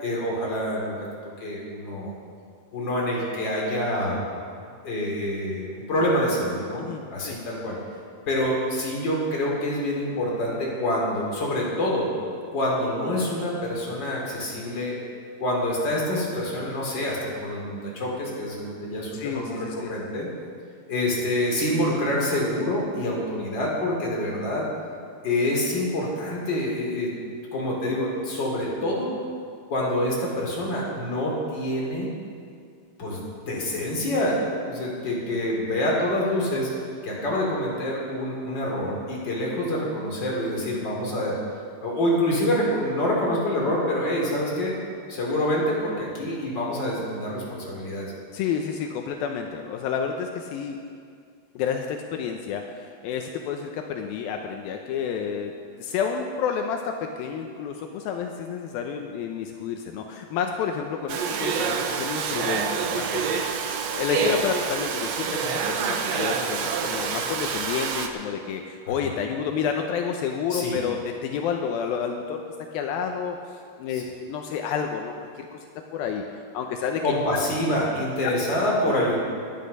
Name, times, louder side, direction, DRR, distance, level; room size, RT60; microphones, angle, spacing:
voice 1, 0.0-1.1 1.4-2.1 2.7-4.2 4.8-6.8 7.1-7.8 8.3-12.1 12.5-15.0 15.4-20.3 20.9-24.7 25.2-27.1 27.5-29.1 29.7-32.1 33.0-36.7 37.0-41.4 41.8-44.8 45.1-48.1 68.9-69.1 70.5-70.8 73.9-74.0 77.0-79.2, left 1 dB, 30° left, -3 dB, 3.5 m, -26 dB
voice 2, 6.8-7.4 19.1-19.9 48.3-50.8 51.6-55.5 55.8-72.4 72.7-75.6 75.9-76.2 76.5-77.1, left 7 dB, 80° left, 3 dB, 2.6 m, -30 dB
Domestic sounds home sounds, 61.1-68.1, right 6 dB, 75° right, 1.5 m, -27 dB
19.0 x 10.5 x 5.4 m, 2.2 s
omnidirectional pair, 4.3 m